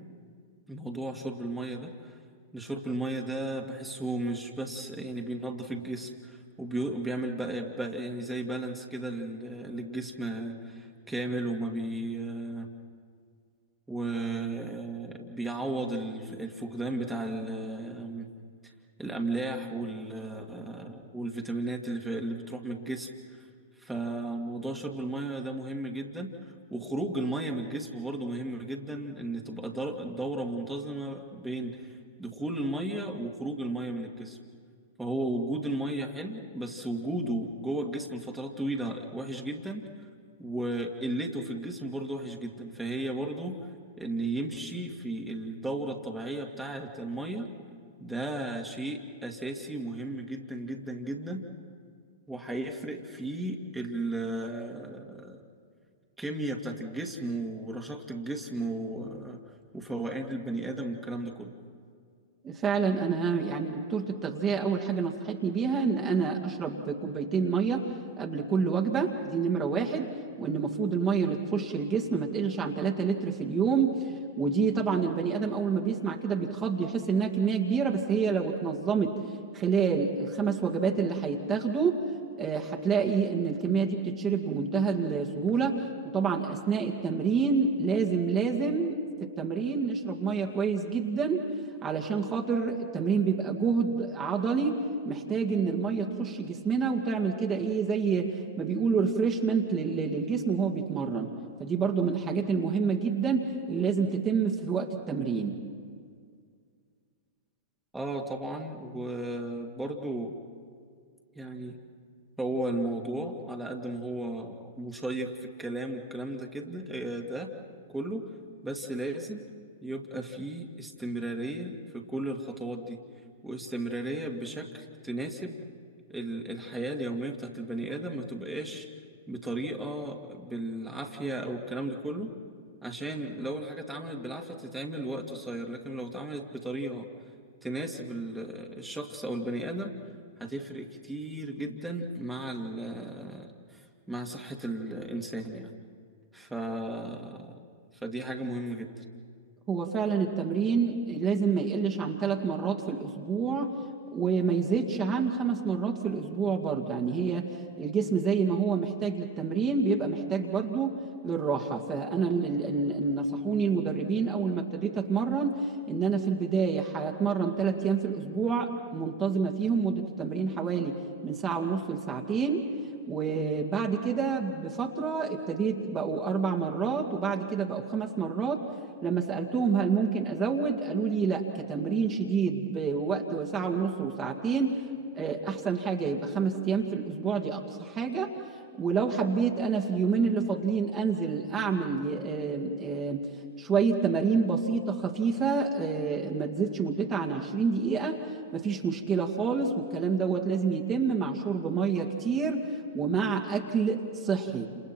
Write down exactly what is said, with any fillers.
موضوع شرب المية ده، إن شرب المية ده بحسه مش بس يعني بينظف الجسم وبي- وبيعمل بقى, بقى يعني زي بالانس كده لل- للجسم كامل، وما بي وبيعوض الف- الفقدان بتاع ال- الأملاح وال- والفيتامينات اللي في- اللي بتروح من الجسم. فموضوع شرب المية ده مهم جدا، وخروج المية من الجسم برضه مهم جدا، إن تبقى در- دورة منتظمة بين دخول المية وخروج المية من الجسم. فهو وجود المية حلو، بس وجوده جوه الجسم لفترات طويلة وحش جدا، وقلته في الجسم برضه وحش جدا. فهي برضه إن يمشي في الدورة الطبيعية بتاعة المية، ده شيء أساسي مهم جدا جدا جدا، وهيفرق في الكيمياء بتاعت الجسم ورشاقة الجسم و- وفوقان البني آدم والكلام ده كله. فعلا انا يعني دكتورة التغذية اول حاجة نصحتني بيها ان انا اشرب كوبايتين مية قبل كل وجبة، دي نمرة واحد. وان المفروض المية اللي تخش الجسم ما تقلش عن ثلاثة لتر في اليوم. ودي طبعا البني ادم اول ما بيسمع كده بيتخض، يحس انها كمية كبيرة، بس هي لو اتنظمت خلال الخمس وجبات اللي هيتاخدوا آه، هتلاقي ان الكمية دي بتتشرب بمنتهى السهولة. وطبعا اثناء التمرين لازم لازم في التمرين نشرب مية كويس جدا، علشان خاطر التمرين بيبقى جهد عضلي محتاج ان الميه تخش جسمنا وتعمل كده ايه زي ما بيقولوا ريفريشمنت للجسم وهو بيتمرن. فدي برضو من الحاجات المهمة جدا اللي لازم تتم في وقت التمرين. اه طبعا. وبرضو يعني هو الموضوع على قد ما هو مشيق في الكلام والكلام ده كده آه، ده كله، بس لازم يبقى فيه استمرارية في كل الخطوات دي، واستمرارية بشكل تناسب ال- الحياة اليومية بتاعت البني آدم، ما تبقاش بطريقة بالعافية أو الكلام ده كله. عشان لو الحاجة اتعملت بالعافية تتعمل وقت قصير، لكن لو اتعملت بطريقة تناسب ال- الشخص أو البني آدم، هتفرق كتير جدا مع ال مع صحة الإنسان يعني. ف... فدي حاجة مهمة جدا. هو فعلا التمرين لازم ما يقلش عن ثلاث مرات في الأسبوع، وما يزيدش عن خمس مرات في الأسبوع برضه. يعني هي الجسم زي ما هو محتاج للتمرين بيبقى محتاج برضه للراحة. فأنا ال- ال- ال- نصحوني المدربين أول ما ابتديت أتمرن إن أنا في البداية هتمرن ثلاث أيام في الأسبوع منتظمة فيهم، مدة التمرين حوالي من ساعة ونص لساعتين. وبعد كده بفترة ابتديت بقوا أربع مرات، وبعد كده بقوا خمس مرات. لما سألتهم هل ممكن أزود قالوا لي لا، كتمرين شديد بوقت ساعة ونص وساعتين آه، أحسن حاجة يبقى خمس أيام في الأسبوع، دي أقصى حاجة. ولو حبيت أنا في اليومين اللي فاضلين أنزل أعمل آه، آه، شوية تمارين بسيطة خفيفة آه، ما تزيدش مدتها عن عشرين دقيقة، مفيش مشكلة خالص. والكلام دوت لازم يتم مع شرب مية كتير ومع أكل صحي.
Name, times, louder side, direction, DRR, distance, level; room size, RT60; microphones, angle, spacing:
voice 1, 0.7-2.2 2.5-12.7 13.9-18.3 18.6-18.7 19.0-23.5 23.8-34.4 35.0-39.9 40.4-43.7 44.0-47.5 48.0-51.5 52.3-55.4 56.2-59.4 59.7-61.5 107.9-110.4 111.4-111.8 112.4-117.5 117.9-118.3 118.6-119.4 119.8-123.0 123.4-125.6 126.1-128.9 129.3-132.3 132.8-137.1 137.6-139.9 140.4-145.7 146.3-147.6 148.0-149.0, right 1 dB, 5° right, 1 dB, 2.3 m, -35 dB
voice 2, 62.4-67.9 68.2-70.1 70.4-79.2 79.5-82.0 82.4-85.9 86.1-91.5 91.8-101.3 101.6-105.6 149.7-153.8 154.1-157.5 157.8-172.7 173.1-178.7 179.0-184.9 185.2-188.3 188.8-193.3 193.6-202.7 202.9-204.7, right 5 dB, 25° right, 1 dB, 2.2 m, -28 dB
30.0 x 28.0 x 4.5 m, 2.1 s
figure-of-eight pair, 100°, 0 cm